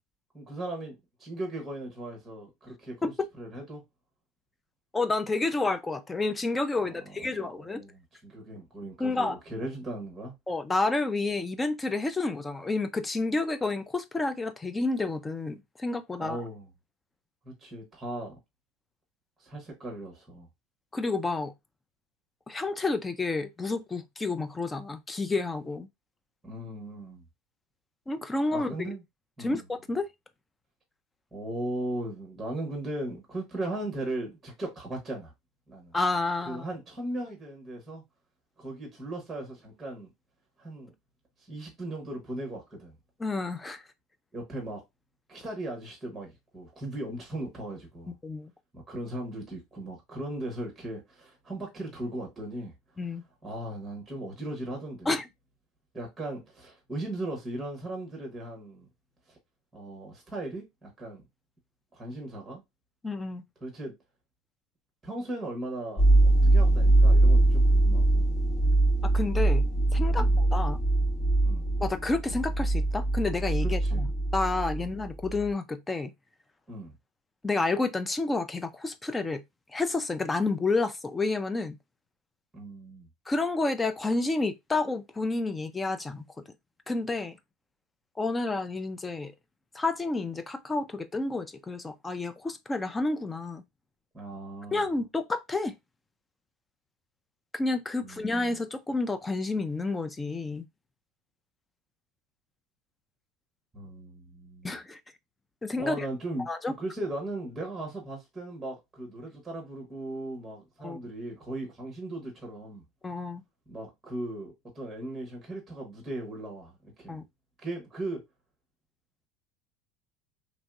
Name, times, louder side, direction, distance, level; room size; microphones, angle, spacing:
voice 1, 0.3-3.8 6.9-7.0 7.4-10.3 16.2-16.7 17.4-18.4 19.4-20.5 26.4-27.2 28.5-29.0 29.4-29.6 31.3-35.3 35.7-35.9 36.5-38.0 38.6-40.1 40.6-40.9 41.4-43.0 44.3-44.8 45.3-48.1 48.7-52.7 53.4-55.1 55.9-58.9 59.3-59.4 59.7-61.2 61.9-62.6 63.6-63.9 65.0-68.3 70.2-70.4 71.4-71.7 73.6-74.0 74.8-74.9 76.7-77.0 82.5-83.1 94.1-94.8 98.0-98.4 103.7-104.7 105.8-112.8 113.7-117.2 117.6-118.2, right 1 dB, 5° right, 1.0 m, -38 dB
voice 2, 4.9-7.9 9.0-9.4 10.5-16.4 20.9-21.5 22.5-25.9 28.1-28.9 29.4-30.1 35.9-36.7 43.2-43.8 48.2-48.5 53.0-53.2 55.1-55.2 63.0-63.4 69.0-69.6 69.9-70.8 71.8-74.1 74.3-76.1 77.4-79.4 79.7-81.8 83.3-86.3 86.9-87.4 88.2-89.3 89.7-93.6 94.7-95.7 97.5-100.7 104.6-105.0 105.6-106.1 106.5-106.7 110.8-111.0 113.0-113.4 117.1-117.2, left 3 dB, 10° left, 0.3 m, -30 dB
sound 1, 66.0-75.0 75.2-75.5, right 2 dB, 50° left, 1.3 m, -22 dB
3.0 x 2.7 x 2.2 m
supercardioid pair, 150°, 0 cm